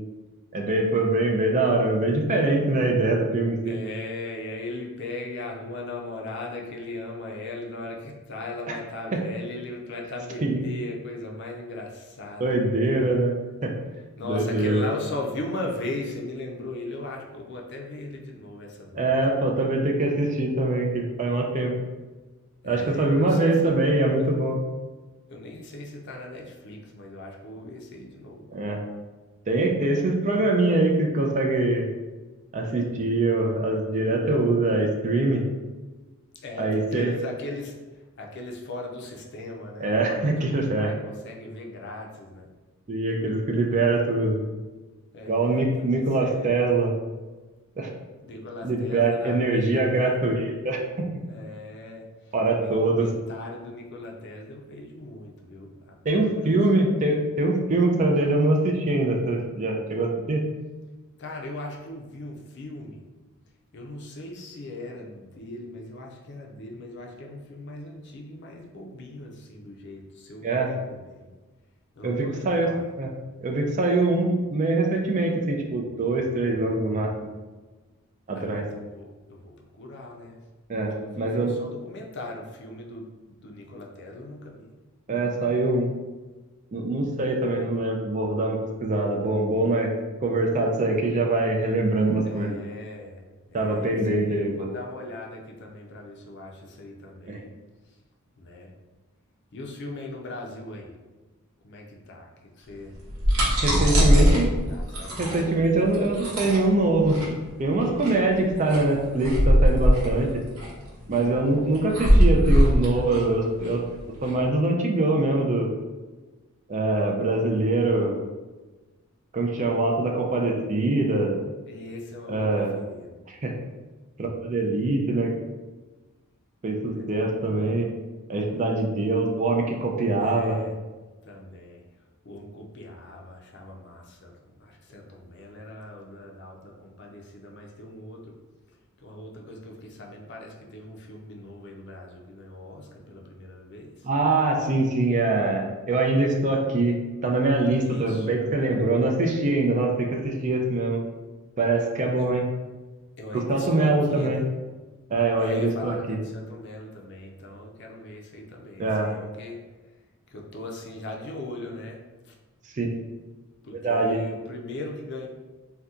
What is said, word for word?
É bem, foi bem, bem da hora, bem diferente, né, a ideia do filmezinho. É, e aí ele pega e arruma a namorada que ele ama ela, e na hora que trai ela vai estar velha, ele vai estar Sim, bebê, é a coisa mais engraçada, né, cara? doideira, né? Nossa, aquele lá eu Doideira. só vi uma vez, você me lembrou ele, eu acho que eu vou até ver ele de novo essa noite. É, pô, também tem que assistir também, que faz um tempo. Acho que eu só vi Eu não uma sei vez se. também, e é muito Eu, bom. eu nem sei se tá na Netflix, mas eu acho que eu vou ver esse aí de novo. É. Tem, tem esses programinha aí que consegue assistir, eu, as, direto eu uso a streaming, É, aí tem aqueles, você, aqueles, aqueles fora do sistema, né? é, Que a gente aqueles, vai e é, consegue ver grátis, né? e aqueles que libera tudo, igual o É, Ni- tem isso Nicolas aí. Tesla, Nicolas libera Tesla, energia vejo. gratuita É, para o todos. documentário do Nikola Tesla eu vejo muito, viu? Tem um Acompanho filme, assim. tem, tem um filme que dele eu não assisti ainda, você já chegou a assistir? Cara, eu acho que eu vi um filme, eu não sei se era dele, mas eu acho que era dele, mas eu acho que era um filme mais antigo e mais bobinho, assim, do jeito, se eu me É, lembro bem. Não eu vi tô que saiu, lembrado. é, eu vi que saiu um meio recentemente, assim, tipo, dois, três anos no máximo, Ah, mas atrás. eu vou, eu vou procurar, né? Porque eu É, vi mas foi só eu, documentário, o filme do, do Nikola Tesla eu nunca vi. é, saiu um. Não, não sei também, não lembro. Vou dar uma pesquisada. Bom, bom, mas conversar disso aí que já vai relembrando umas coisas. É, Tava é isso pendente aí. Eu vou aí. dar uma olhada aqui também para ver se eu acho isso aí também, né? E os filmes aí no Brasil aí? Como é que tá? O que que você Recentemente, tá sabendo? recentemente eu, eu não sei nenhum novo. Tem umas comédias que tá na Netflix, tá saindo bastante. Mas eu nu- nunca assisti assim os novos. Eu, eu, eu sou mais dos antigão mesmo, do é, brasileiro. Como que chama? O Alto da Compadecida. Esse é o meu É, preferido. Tropa de Elite, né? Fez sucesso também. A Cidade de Deus, o homem que copiava. É, também. O homem copiava, achava massa. Acho que Selton Mello era o da, da Alta Compadecida, mas tem um outro. Tem uma outra coisa que eu fiquei sabendo, parece que teve um filme novo aí no Brasil que ganhou Oscar pela primeira vez. Ah, sim, sim. É. Eu ainda estou aqui. Tá na minha lista, do- Isso. bem que você lembrou. Eu não assisti ainda, nossa, tem que assistir esse mesmo. Parece que é bom, Eu, hein? eu Do ainda Celso estou Mello aqui, né? também. É, eu ainda É, estou falaram que é do aqui. Selton Mello também, então eu quero ver esse aí também. Esse aí é um É, que, que eu tô assim já de olho, né? sim, Porque verdade. o primeiro que ganhou.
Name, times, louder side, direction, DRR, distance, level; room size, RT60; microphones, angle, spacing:
voice 1, 0.5-3.8 8.7-8.8 9.1-9.2 10.4-10.6 12.4-13.7 14.2-14.8 18.9-21.8 22.6-24.6 28.5-28.8 29.5-31.9 32.5-35.4 36.6-37.1 39.8-40.9 42.9-44.4 45.3-46.9 47.8-47.9 48.6-51.1 52.3-53.1 56.0-60.4 70.4-70.7 72.0-72.7 73.0-73.1 73.4-77.1 78.3-78.6 80.7-81.5 85.1-85.9 86.7-89.9 90.2-92.5 93.5-94.7 97.3-97.4 103.6-104.5 105.2-107.2 107.6-110.3 111.1-113.8 114.2-115.7 116.7-118.1 119.3-121.4 122.3-122.7 123.3-123.5 124.2-125.3 126.6-127.9 128.3-130.6 144.0-151.0 151.6-152.5 153.3-154.4 155.1-156.2 158.8-159.1 162.8-162.9 163.8-164.2, right 2 dB, 35° right, 1 dB, 0.4 m, -23 dB
voice 2, 3.6-12.6 12.9-13.2 14.2-19.5 22.6-23.6 24.2-24.4 25.3-28.5 36.4-42.5 45.1-46.7 48.2-50.4 51.3-56.6 61.2-63.0 63.7-71.3 72.0-72.9 78.4-80.4 80.8-84.7 92.2-93.2 93.5-97.5 98.4-98.7 99.5-101.0 101.6-103.0 103.9-106.1 111.1-111.7 121.7-123.2 126.9-127.2 130.2-130.8 131.2-131.8 132.2-138.4 139.0-144.1 147.8-148.3 152.2-152.3 153.2-154.4 155.4-159.6 160.3-162.4 163.6-165.3, left 2 dB, 55° left, 0 dB, 0.5 m, -39 dB
sound 1, 102.9-114.3, equal, 85° right, 0.9 m, -21 dB
2.7 x 2.3 x 3.6 m, 1.2 s
head